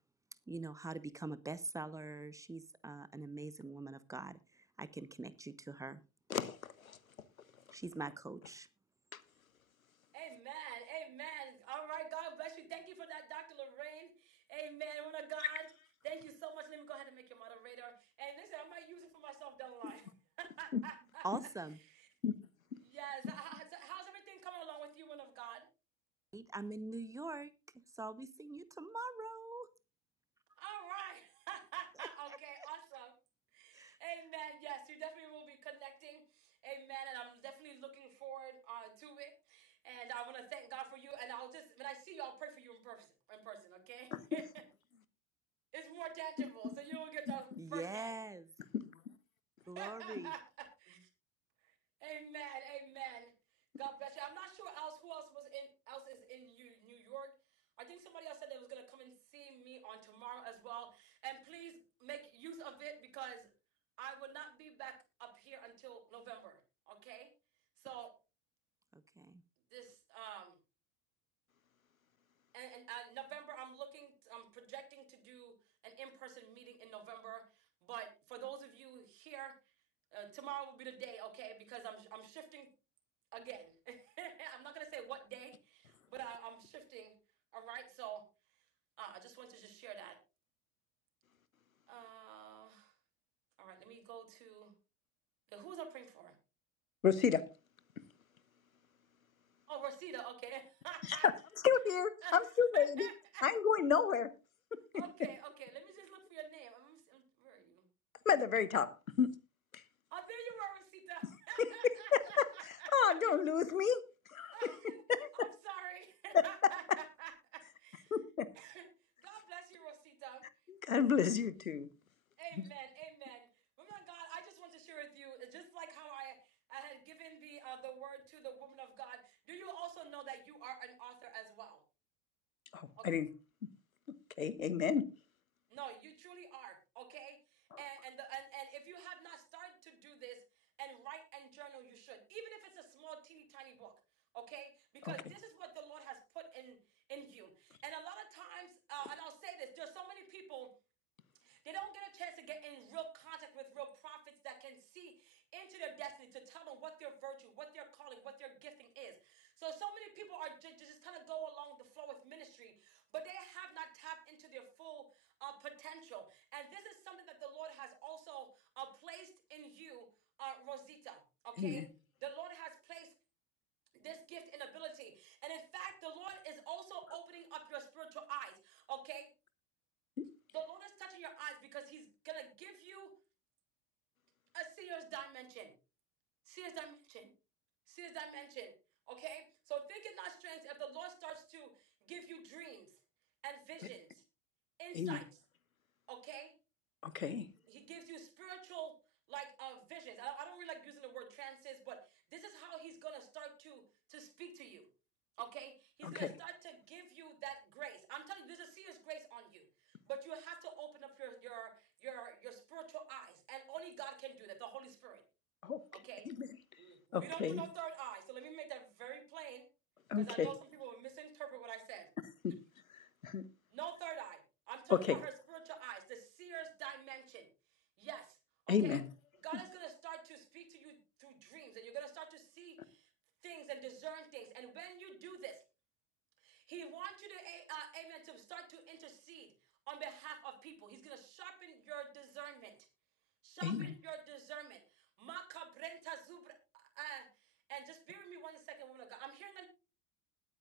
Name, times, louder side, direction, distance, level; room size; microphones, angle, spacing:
voice 1, 0.5-6.0 7.7-8.7 21.2-21.8 26.3-27.5 27.9-29.7 32.0-32.4 33.7-34.0 47.6-48.5 49.7-50.3 68.9-69.4, right 3 dB, 10° right, 0.9 m, -44 dB
voice 2, 10.1-15.7 16.0-20.1 20.4-21.3 21.9-22.1 22.8-25.7 30.6-33.1 33.5-44.6 45.7-48.2 49.6-51.1 52.0-53.3 53.8-57.3 57.8-63.5 64.0-66.6 66.9-67.3 67.8-68.1 69.7-70.6 72.5-75.5 75.8-79.5 80.1-82.7 83.3-87.1 87.5-88.2 89.0-90.2 91.9-92.9 93.6-94.7 95.5-96.3 99.7-101.3 102.2-103.4 104.9-107.8 110.1-113.2 114.5-115.0 115.3-118.1 118.5-118.9 119.2-120.4 122.4-123.5 123.8-131.8 133.0-133.1 135.7-140.4 140.8-143.9 144.3-146.8 147.1-150.7 151.4-170.1 170.4-171.8 172.2-173.1 173.9-179.3 180.5-183.1 184.5-185.7 186.5-187.3 187.9-188.7 189.1-192.9 193.4-194.2 194.8-195.4 196.1-196.5 197.2-197.3 197.7-198.9 199.3-203.8 204.1-204.9 205.4-215.2 215.9-216.3 216.8-219.7 220.1-222.1 223.7-227.5 228.0-228.4 228.7-229.0 229.4-233.1 233.4-235.6 236.4-239.5 239.9-242.8 243.4-249.7, right 11 dB, 55° right, 3.3 m, -48 dB
voice 3, 97.0-97.5 101.1-101.2 101.6-103.1 103.4-104.3 104.7-105.0 108.2-109.3 111.8-112.5 112.9-114.0 114.3-114.7 115.1-115.3 118.1-118.5 120.9-121.9 132.7-133.3 134.4-135.1 145.0-145.1 171.6-171.8 180.2-180.3 194.9-195.2 197.0-197.5 206.0-206.3 215.6-215.8 216.3-216.5 217.1-217.6 220.1-220.5 222.4-222.6 223.2-223.4 224.9-225.2 228.7-229.1 243.6-243.9, left 7 dB, 80° left, 1.1 m, -32 dB
20.5 x 9.1 x 2.5 m
figure-of-eight pair, 75°, 40 cm